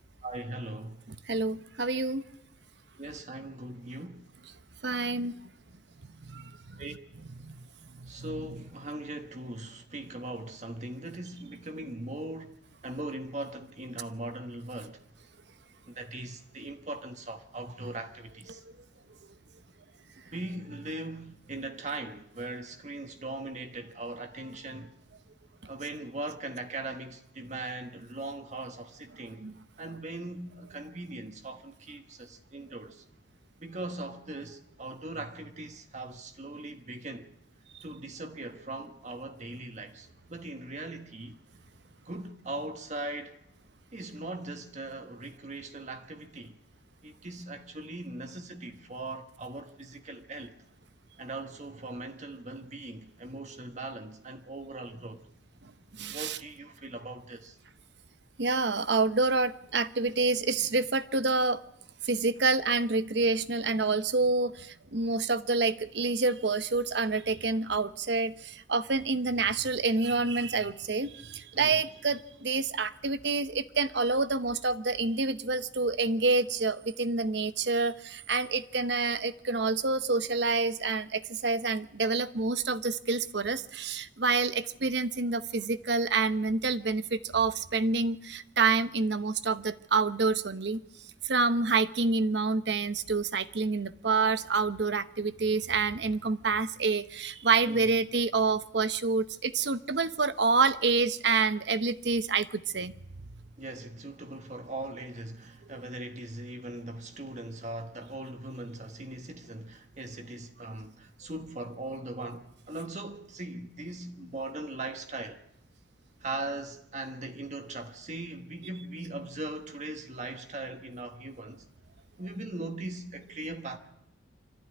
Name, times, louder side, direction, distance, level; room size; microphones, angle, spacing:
voice 1, 0.2-1.1 3.0-4.3 6.8-7.0 8.1-12.5 12.8-15.0 15.9-18.6 20.3-24.9 25.7-33.0 33.6-37.3 37.8-41.4 42.0-43.4 43.9-46.6 47.0-50.6 51.2-55.3 56.1-57.6 71.5-71.8 97.6-97.9 103.6-115.4 116.2-121.6 122.2-123.8, right 2 dB, 40° right, 1.3 m, -40 dB
voice 2, 1.3-2.2 4.8-5.3 6.2-6.8 7.4-7.7 8.0-8.6 55.6-55.7 56.0-56.4 58.4-61.6 62.0-90.8 91.2-102.9 103.2-103.3, right 4 dB, 70° right, 0.9 m, -28 dB
25.0 x 14.0 x 9.7 m
head